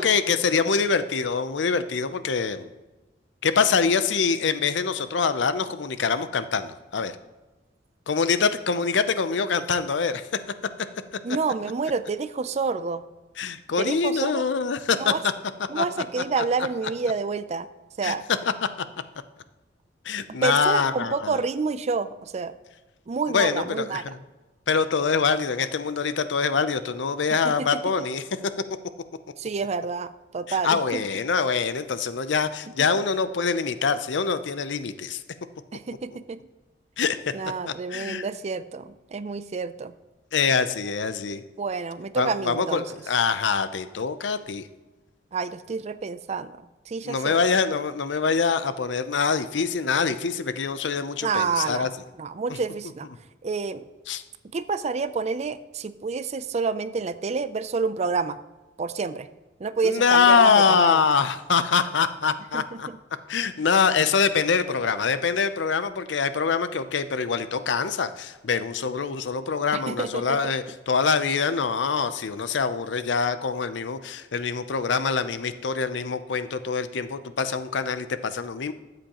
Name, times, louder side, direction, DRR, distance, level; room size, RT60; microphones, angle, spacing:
voice 1, 0.0-2.7 3.4-7.1 8.1-10.2 13.4-15.3 15.7-15.8 16.4-16.5 18.0-18.1 18.4-18.5 20.0-21.4 23.3-24.2 24.7-28.2 30.5-35.2 37.0-37.2 37.7-38.3 40.3-41.4 42.2-44.7 47.0-51.9 52.5-52.6 54.1-54.2 59.8-62.9 63.3-78.7, left 5 dB, 70° left, 12 dB, 0.5 m, -24 dB
voice 2, 11.2-13.0 13.8-14.4 15.0-15.2 15.7-17.7 18.0-18.2 20.3-22.5 23.1-24.0 27.4-27.8 29.4-31.0 35.7-36.4 37.3-39.9 41.6-42.8 45.3-47.3 51.2-51.9 52.2-53.1 53.4-53.8 54.5-58.4 58.8-59.3 59.6-61.0 62.5-63.0 69.7-70.4, right 4 dB, 35° right, 14 dB, 0.4 m, -28 dB
13.0 x 7.8 x 2.9 m, 1.1 s
head